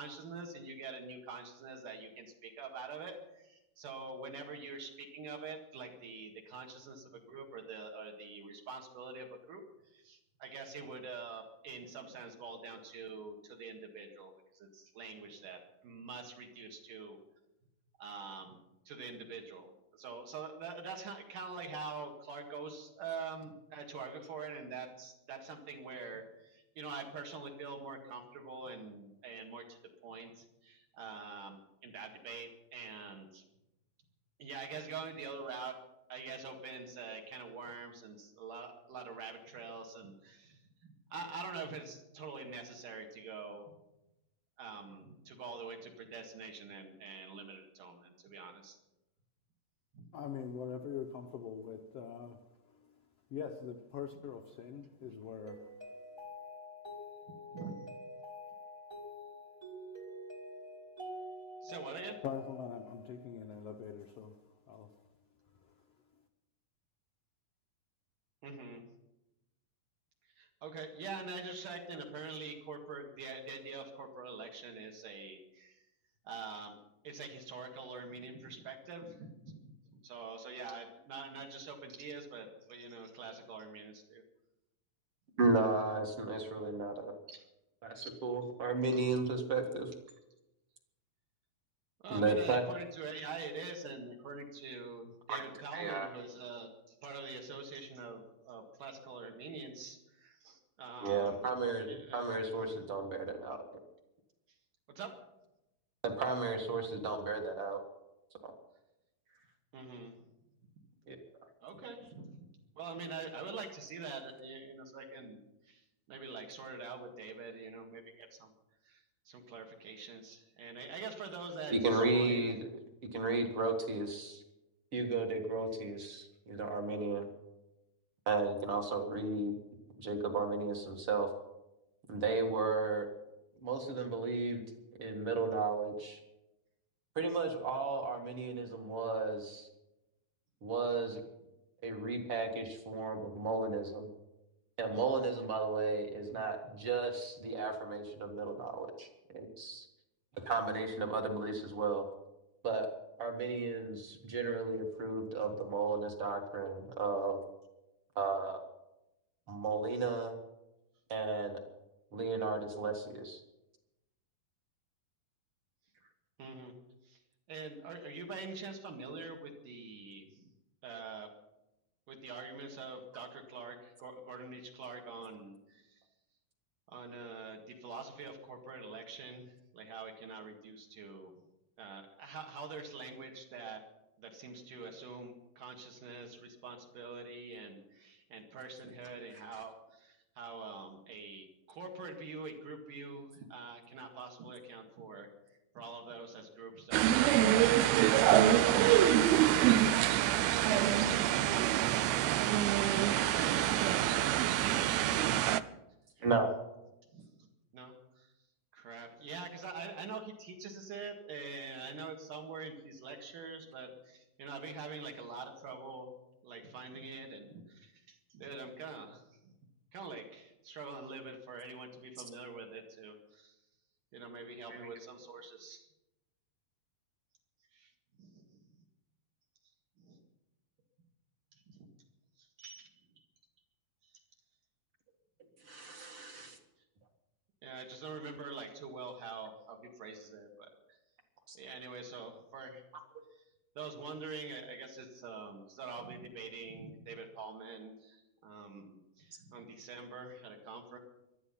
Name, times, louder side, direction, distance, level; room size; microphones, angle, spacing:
voice 1, 0.0-9.6 9.9-17.2 18.0-18.6 18.9-29.8 30.0-33.4 34.4-35.8 36.1-43.7 44.6-48.8 49.9-50.1 57.5-57.7 61.6-62.2 68.4-68.8 70.4-75.8 76.3-76.8 77.0-84.2 87.3-87.4 88.0-88.1 92.0-101.4 101.9-102.3 104.9-105.1 109.7-110.2 111.6-112.5 112.8-118.5 118.8-122.5 166.4-166.7 167.0-167.2 167.5-170.5 170.8-171.3 172.1-176.0 176.9-181.3 181.8-183.8 184.2-195.3 195.8-197.9 201.0-205.0 206.2-206.3 207.1-208.3 208.7-216.1 216.4-219.5 219.9-223.6 224.1-225.9 227.7-227.9 228.2-228.9 230.0-230.2 231.5-231.9 232.4-232.9 234.0-234.1 237.6-240.7 241.6-242.8 243.3-243.4 243.8-251.0, right 4 dB, 65° right, 3.4 m, -46 dB
voice 2, 50.1-52.4 53.3-55.7 62.2-64.4 64.7-64.9, left 8 dB, 85° left, 1.3 m, -43 dB
Mallet percussion, 55.5-63.6, left 1 dB, 15° right, 0.9 m, -48 dB
voice 3, 85.4-87.1 87.8-89.9 92.1-92.6 95.3-95.4 95.7-96.1 101.0-103.6 106.0-107.8 111.1-111.2 121.7-122.7 123.1-124.4 124.9-127.3 128.3-129.5 130.0-131.3 132.1-133.1 133.6-134.6 135.0-136.2 137.2-139.7 140.6-141.2 141.8-144.1 144.8-149.9 150.4-152.0 152.6-152.9 153.2-157.4 158.2-158.6 159.5-160.4 161.1-161.6 162.1-163.4 206.2-206.5 235.6-236.6 241.5-241.6, right 3 dB, 45° right, 2.2 m, -34 dB
sound 1, 196.9-205.6, right 13 dB, 90° right, 2.5 m, -26 dB
18.5 x 12.5 x 5.6 m
omnidirectional pair, 4.2 m